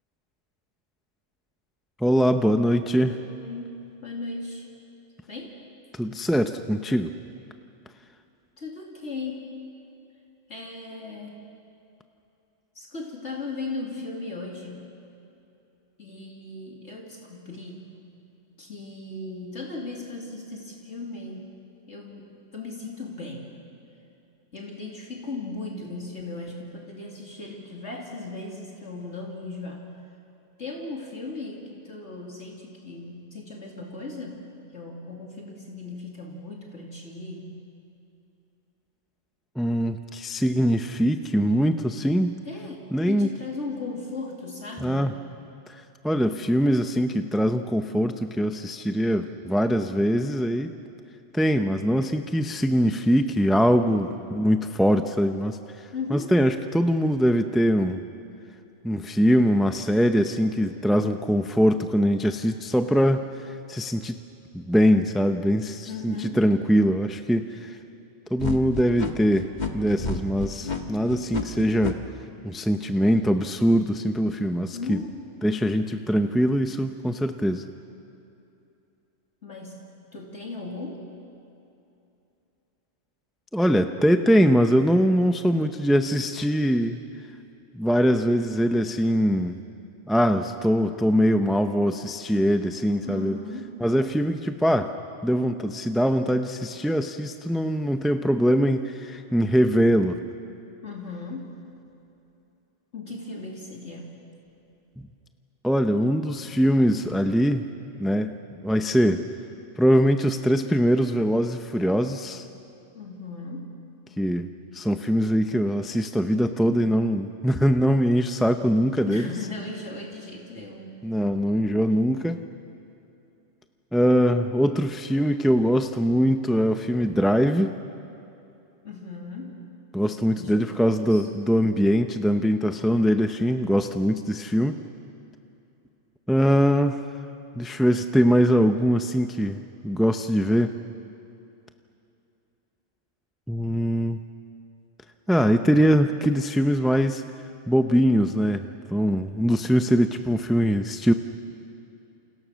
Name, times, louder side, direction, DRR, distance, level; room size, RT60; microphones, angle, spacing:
voice 1, 2.0-3.2 5.9-7.1 39.6-42.4 42.9-43.3 44.8-45.1 45.7-50.7 51.3-58.0 58.8-64.2 64.5-67.8 68.3-72.0 72.4-75.0 75.4-77.6 83.5-87.0 87.7-89.6 90.1-93.3 93.8-94.9 95.2-100.2 105.0-105.1 105.6-107.7 108.0-108.4 108.6-109.2 109.8-112.5 114.2-119.3 121.0-122.4 123.9-127.7 129.9-134.8 136.3-137.1 137.5-140.7 143.5-144.2 145.3-147.2 147.7-151.1, equal, ahead, 7 dB, 0.5 m, -22 dB
voice 2, 3.1-4.7 5.3-5.6 8.6-9.6 10.5-11.4 12.7-14.9 16.0-17.9 18.6-21.5 21.9-23.5 24.5-29.9 30.6-37.5 42.4-45.2 53.8-54.5 55.9-56.3 65.9-66.4 74.7-75.1 79.4-79.8 80.1-81.1 93.0-93.8 100.8-101.5 102.9-104.2 112.9-113.8 119.1-120.9 128.8-129.6 130.3-131.3, left 3 dB, 60° left, -1 dB, 3.0 m, -37 dB
sound 1, 68.4-71.9, left 3 dB, 35° left, 1.7 m, -30 dB
29.0 x 29.0 x 6.3 m, 2.8 s
omnidirectional pair, 1.4 m